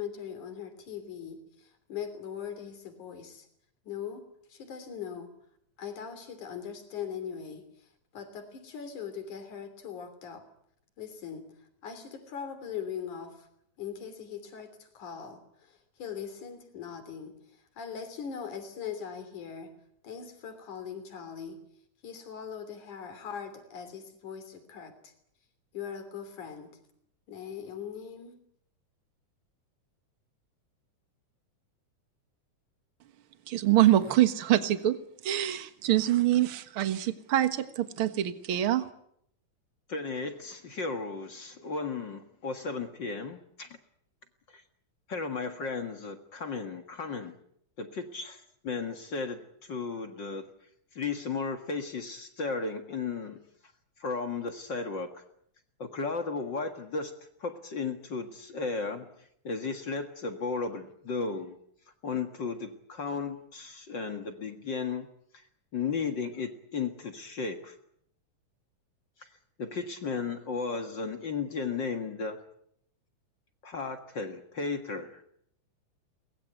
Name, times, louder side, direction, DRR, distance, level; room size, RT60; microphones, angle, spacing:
voice 1, 0.0-3.5 3.9-5.3 5.8-7.6 8.1-10.4 11.0-11.5 11.8-13.5 13.8-17.3 17.8-19.7 20.0-21.6 22.0-25.1 25.7-26.7 27.3-28.4, left 7 dB, 70° left, 9 dB, 4.6 m, -40 dB
voice 2, 33.5-35.0 35.2-38.8, right 13 dB, 50° right, 10 dB, 1.9 m, -25 dB
voice 3, 39.9-43.8 44.5-44.6 45.1-47.4 47.8-50.5 50.9-53.4 54.0-55.2 55.8-57.1 57.4-59.1 59.4-61.6 62.0-65.1 65.3-65.4 65.7-67.8 69.2-69.3 69.6-72.4 73.6-75.2, left 4 dB, 40° left, 7 dB, 1.9 m, -34 dB
23.0 x 20.5 x 9.2 m, 0.72 s
omnidirectional pair, 3.6 m